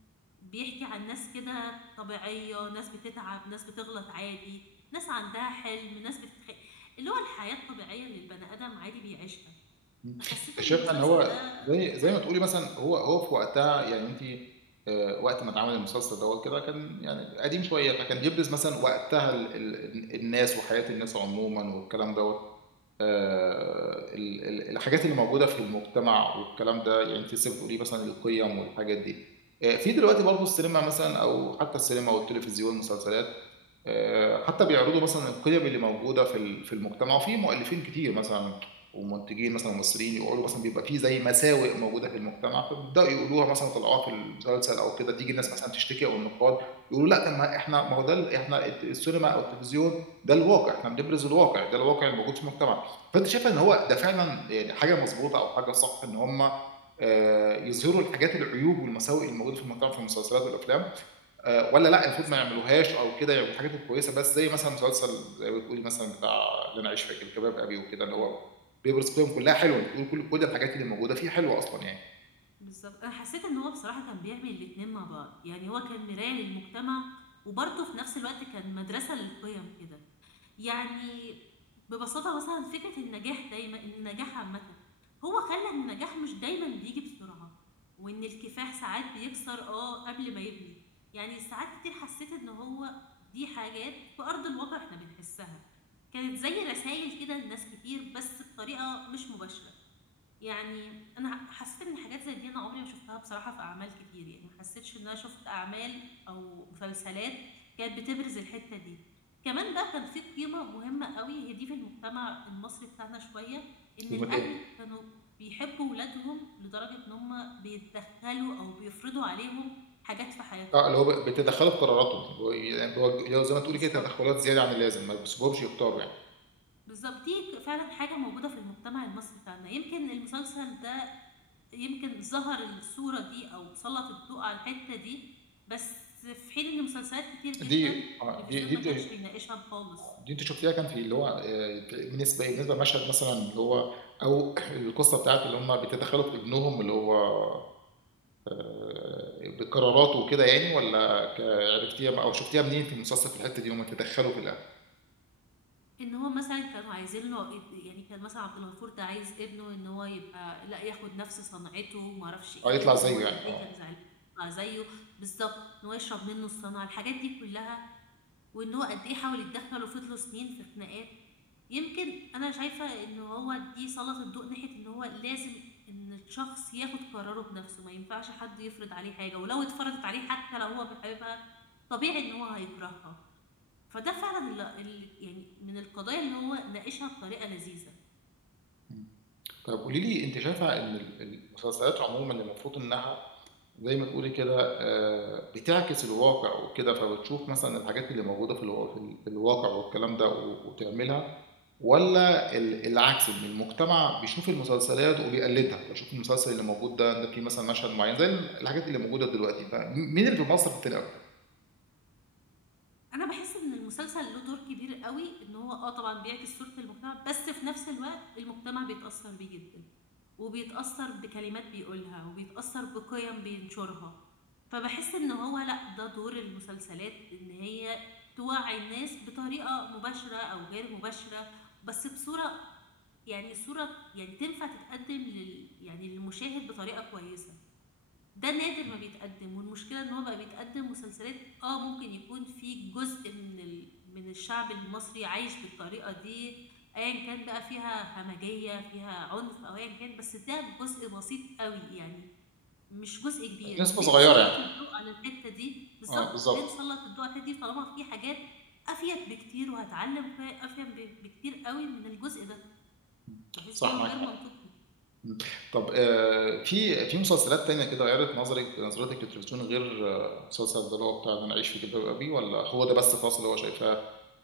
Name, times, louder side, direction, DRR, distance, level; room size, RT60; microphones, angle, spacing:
voice 1, 0.4-4.6 4.9-9.4 10.2-11.8 12.0-12.2 45.2-45.6 62.5-62.6 68.1-68.3 72.6-77.1 77.4-81.4 81.9-84.8 85.2-87.5 88.0-90.8 91.1-93.0 93.3-95.6 96.1-98.3 98.6-99.7 100.4-107.4 107.8-109.0 109.4-113.6 114.0-115.1 115.4-119.7 120.0-120.7 123.7-124.1 126.9-131.1 131.7-135.2 135.7-135.9 136.2-138.0 138.3-140.0 156.0-163.9 164.4-165.5 165.8-167.8 168.5-171.1 171.7-175.6 175.9-181.4 181.9-183.1 183.9-187.9 209.5-209.7 213.1-219.8 220.4-224.1 224.7-228.0 228.4-232.5 233.3-237.6 238.4-246.5 246.9-252.3 252.9-258.4 258.9-262.6 263.6-264.5, left 5 dB, 85° left, 8 dB, 0.6 m, -38 dB
voice 2, 10.0-11.4 11.7-14.4 14.9-22.3 23.0-29.1 29.6-33.2 33.8-38.5 38.9-49.9 50.2-56.5 57.0-60.9 61.4-68.3 68.8-72.0 114.1-114.5 120.7-126.1 137.7-139.0 140.0-143.8 144.2-147.6 148.5-154.5 162.6-163.6 188.9-189.0 189.6-193.2 193.8-201.2 201.8-211.0 253.8-254.5 256.1-256.5 263.3-263.4 263.7-264.1 265.2-274.0, right 4 dB, 50° right, 8 dB, 0.5 m, -27 dB
7.0 x 3.6 x 5.3 m, 0.86 s
head